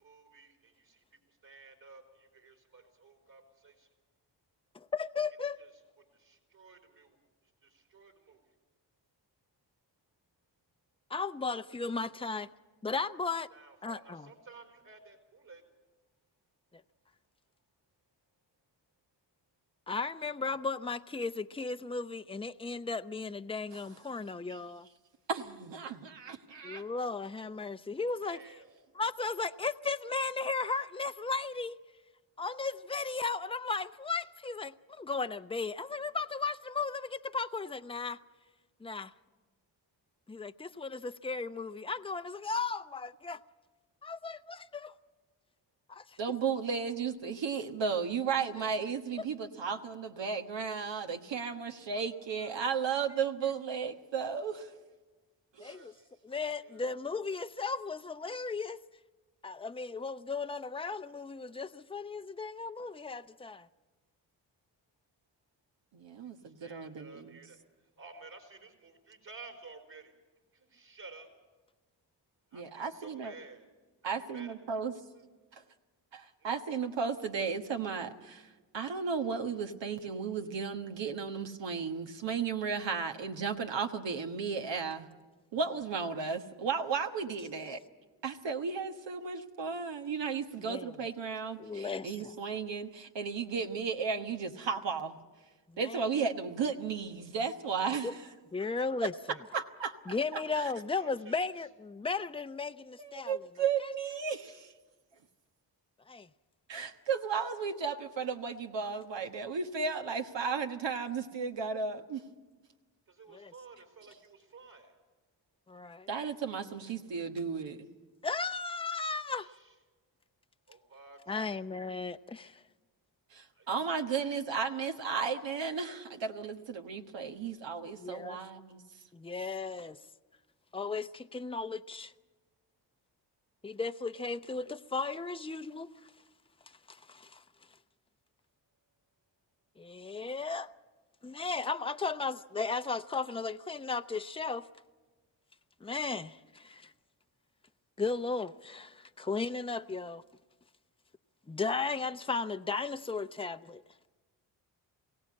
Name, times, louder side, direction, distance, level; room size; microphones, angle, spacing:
voice 1, 0.0-3.9 5.6-5.7 6.0-7.2 7.6-8.4 13.5-15.6 28.2-28.8 55.6-56.1 56.6-56.8 66.4-67.6 68.0-70.1 70.5-71.3 72.5-73.7 74.2-74.5 76.4-76.5 98.8-99.4 100.3-101.4 113.1-115.0 119.4-119.7 120.7-121.7 123.5-123.7, right 4 dB, 45° right, 4.1 m, -54 dB
voice 2, 4.7-5.6 11.1-12.5 12.8-13.5 13.8-14.3 16.7-16.8 19.9-24.9 26.6-28.6 28.9-31.8 32.4-38.2 38.8-39.1 40.3-43.4 44.0-44.9 45.9-46.2 48.5-48.7 55.6-55.9 56.2-58.8 59.4-63.7 90.6-90.9 91.6-92.3 95.7-96.1 98.0-98.1 98.5-99.1 100.1-103.4 103.8-103.9 106.1-106.3 113.3-113.5 115.7-116.1 118.2-119.5 121.3-122.6 128.0-128.4 129.1-130.0 130.7-132.1 133.6-136.1 136.9-137.4 139.8-140.7 141.2-144.7 145.8-146.9 148.0-150.2 151.5-153.8, left 4 dB, 10° left, 0.7 m, -35 dB
voice 3, 25.3-26.8 46.2-54.7 55.6-55.7 65.9-67.4 72.5-73.3 74.0-74.9 75.5-75.6 76.1-78.5 78.7-85.1 85.5-87.8 88.2-95.2 95.8-98.1 99.0-99.1 99.5-99.9 100.3-100.7 103.0-104.7 106.7-112.2 116.1-117.9 123.3-128.8, right 5 dB, 65° right, 1.5 m, -34 dB
23.0 x 16.5 x 8.6 m
supercardioid pair, 45°, 46 cm